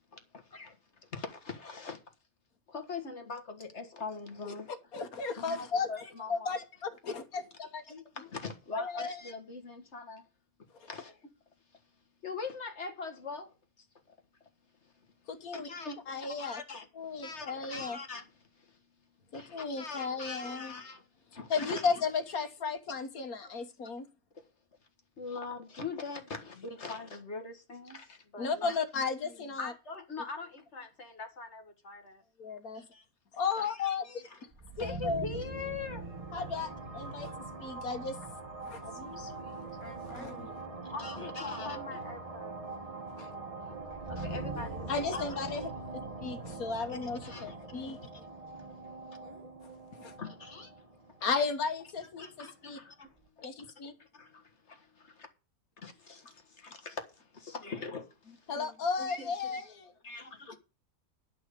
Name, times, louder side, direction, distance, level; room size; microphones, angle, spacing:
voice 1, 0.1-2.0 2.7-5.0 5.4-6.7 7.1-7.2 7.8-10.2 10.8-11.3 11.7-11.8 12.2-13.9 14.8-18.8 19.3-22.0 23.4-23.9 24.3-24.4 25.2-29.1 29.6-32.2 32.7-33.1 33.5-34.5 34.8-36.7 37.2-37.3 40.9-42.6 43.2-43.3 43.7-43.8 44.1-45.4 46.9-48.2 48.5-48.9 50.2-50.9 51.2-51.3 52.2-53.1 53.8-55.3 55.8-57.3 57.6-58.5 59.1-59.2 59.5-59.6 60.0-60.6, left 4 dB, 50° left, 1.9 m, -43 dB
voice 2, 4.9-5.9 6.3-8.0 8.7-9.1 15.3-15.7 16.1-16.6 17.0-18.0 19.3-20.7 21.5-24.1 28.4-29.7 32.4-32.8 33.3-34.0 34.8-35.2 36.3-37.3 37.6-38.2 38.6-39.3 40.2-40.3 44.9-45.7 46.2-48.0 50.0-50.1 51.2-52.8 53.4-53.9 58.5-59.6, left 5 dB, 85° left, 1.8 m, -34 dB
sound 1, 34.5-52.2, right 3 dB, 25° right, 1.2 m, -42 dB
voice 3, 39.6-40.6 44.5-44.7 49.0-49.5 59.0-59.6, equal, 60° right, 4.2 m, -50 dB
11.0 x 6.2 x 6.7 m
omnidirectional pair, 1.5 m